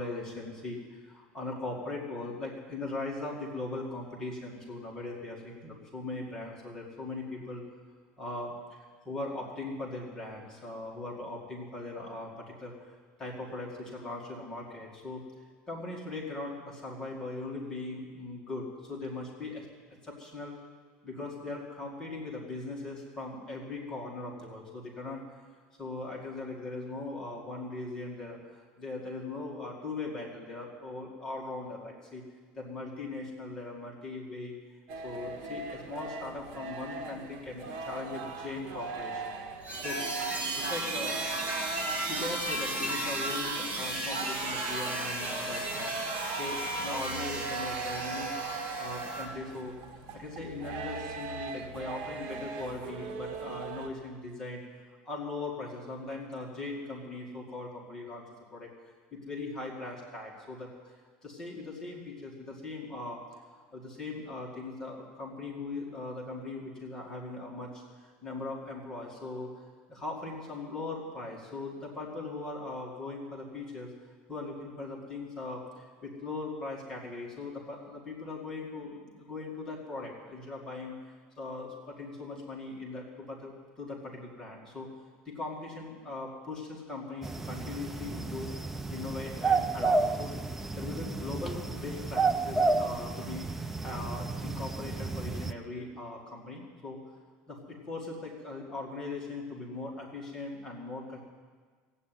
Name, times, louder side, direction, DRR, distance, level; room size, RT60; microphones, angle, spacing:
voice 1, 0.0-7.6 8.2-12.7 13.2-15.2 15.7-19.7 20.0-20.5 21.0-25.2 25.8-32.2 32.6-34.5 35.0-39.3 39.8-40.0 40.6-41.2 42.1-46.1 46.4-49.7 50.1-54.6 54.9-58.2 58.5-58.7 59.1-63.2 63.7-73.9 74.3-88.5 88.9-90.3 90.7-97.0 97.5-101.2, left 3 dB, 15° left, -3 dB, 2.1 m, -40 dB
sound 1, 34.9-53.9, right 4 dB, 55° right, 1.4 m, -40 dB
sound 2, 39.6-49.3, right 2 dB, 35° right, 2.5 m, -34 dB
sound 3, 87.2-95.5, right 3 dB, 5° right, 0.4 m, -31 dB
15.5 x 8.6 x 9.2 m, 1.6 s
cardioid pair, 170°, 5 cm